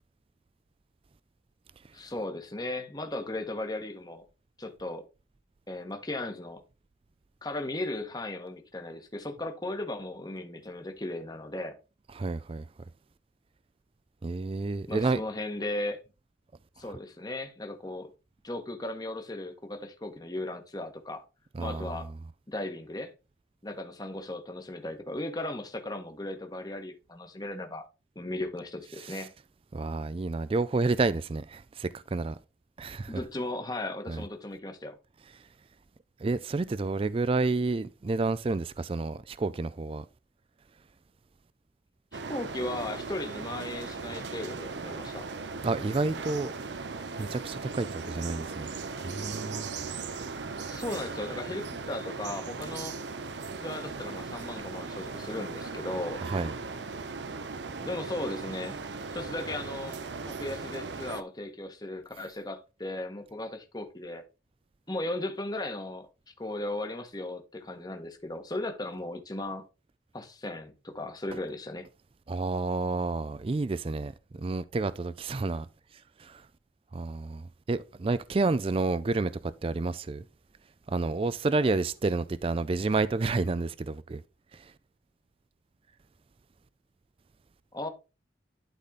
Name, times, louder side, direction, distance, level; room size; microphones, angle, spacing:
voice 1, 1.9-4.2 4.6-5.0 5.7-6.6 7.4-11.8 14.9-16.0 16.8-18.1 18.4-21.2 21.6-22.1 22.5-23.1 23.6-27.8 28.1-29.3 33.1-35.0 42.1-45.3 50.7-52.9 53.6-56.2 57.8-58.8 59.1-60.0 60.3-64.2 64.9-66.1 66.4-69.6 70.1-71.9 87.7-87.9, left 2 dB, 20° left, 1.2 m, -36 dB
voice 2, 12.1-12.7 14.2-15.2 21.5-22.0 29.0-29.3 29.7-32.4 32.8-33.2 34.1-34.2 36.2-40.0 45.6-46.5 47.2-48.7 49.0-49.7 56.3-56.5 72.3-75.7 76.2-76.4 76.9-80.2 80.9-84.2 84.5-84.7, right 3 dB, 30° right, 0.3 m, -30 dB
sound 1, 42.1-61.2, right 4 dB, 65° right, 0.8 m, -38 dB
11.5 x 4.2 x 3.8 m
head